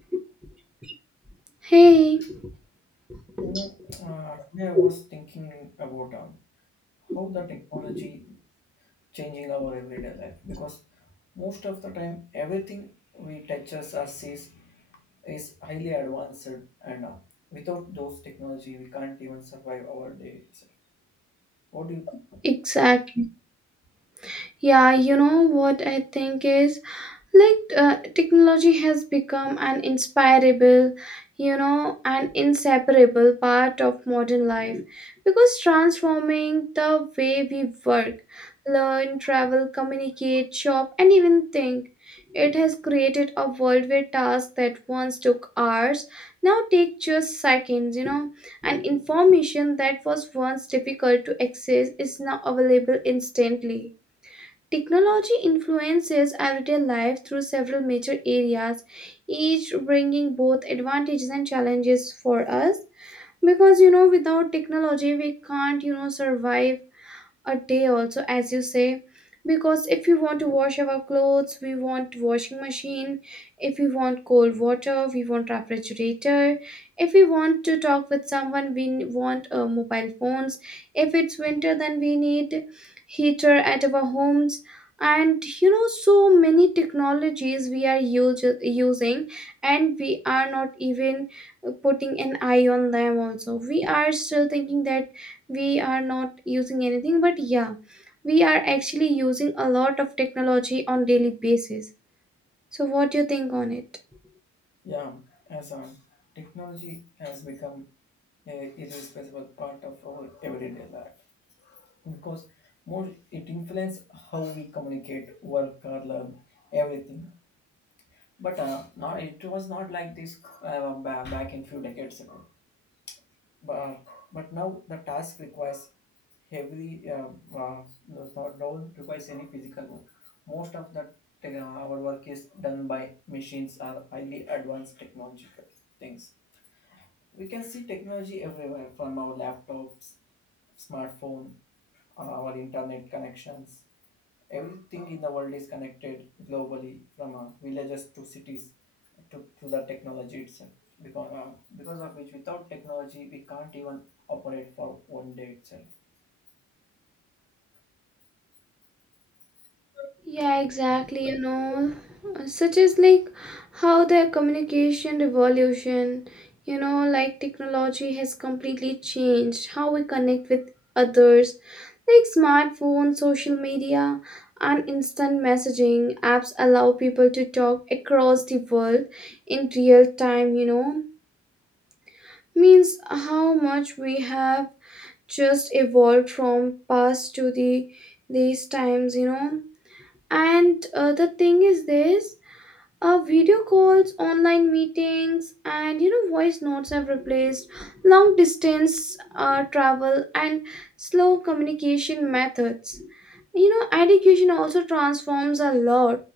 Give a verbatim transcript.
Hey, You know, uh, today I was thinking about um, how the technology changing our everyday life because most of the time everything we touches or sees is highly advanced and uh, without those technology we can't even survive our day itself. What do you think? exactly. Yeah, you know what I think is like uh, technology has become an inspirable, you know, an inseparable part of modern life because transforming the way we work, learn, travel, communicate, shop, and even think. It has created a world where tasks that once took hours now take just seconds, you know, and information that was once difficult to access is now available instantly. Technology influences everyday life through several major areas, each bringing both advantages and challenges for us. Because you know, without technology, we can't, you know, survive a day, also, as you say. Because if we want to wash our clothes, we want washing machine. If we want cold water, we want refrigerator. If we want to talk with someone, we want uh, mobile phones. If it's winter, then we need heater at our homes. And you know, so many technologies we are use, using, and we are not even uh, putting an eye on them. Also, we are still thinking that we are not using anything, but yeah, we are actually using a lot of technology on daily basis. So what do you think on it? Yeah, as um, technology has become a irreplaceable part of our everyday life because more it influences how we communicate, work, or learn everything. But uh, not, it was not like this uh, ba- back in few decades ago. But, but now the task requires heavily, uh, uh, does not don't requires any physical work. Most of the te- uh, our work is done by machines or highly advanced technological things. We can see technology everywhere from our laptops, smartphone, uh, our internet connections. Everything in the world is connected globally from uh, villages to cities to, to the technology itself because, uh, because of which without technology we can't even operate for one day itself. Yeah, exactly. You know, uh, such as like how the communication revolution, you know, like technology has completely changed how we connect with others, like smartphones, social media, and instant messaging apps allow people to talk across the world in real time, you know, means how much we have just evolved from past to the these times, you know. And uh, the thing is this, uh, video calls, online meetings, and you know, voice notes have replaced long distance uh, travel and slow communication methods. You know, education also transforms a lot.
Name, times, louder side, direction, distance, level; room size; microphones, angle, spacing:
voice 1, 1.6-2.4 3.1-3.6 4.7-4.9 7.9-8.1 22.4-23.2 24.2-53.9 54.3-69.0 69.4-97.8 98.2-101.8 102.8-103.8 160.3-170.6 171.0-181.0 182.2-189.6 190.3-192.6 193.0-203.1 203.5-206.2, equal, 5° right, 0.4 m, -21 dB
voice 2, 3.4-6.4 7.1-8.4 9.1-11.0 11.3-17.2 17.5-20.7 21.7-22.1 104.8-106.0 106.4-107.8 108.5-111.1 111.6-112.5 112.9-116.4 116.7-117.3 118.1-122.5 123.1-123.2 123.6-125.9 126.5-130.0 130.5-131.1 131.4-135.6 136.0-136.3 136.9-137.1 137.3-140.1 140.8-141.5 142.2-143.8 144.5-148.7 149.3-150.7 151.0-154.0 154.3-155.8 160.0-160.1, left 4 dB, 35° left, 0.8 m, -36 dB
2.9 x 2.2 x 2.4 m
cardioid pair, 90°, 30 cm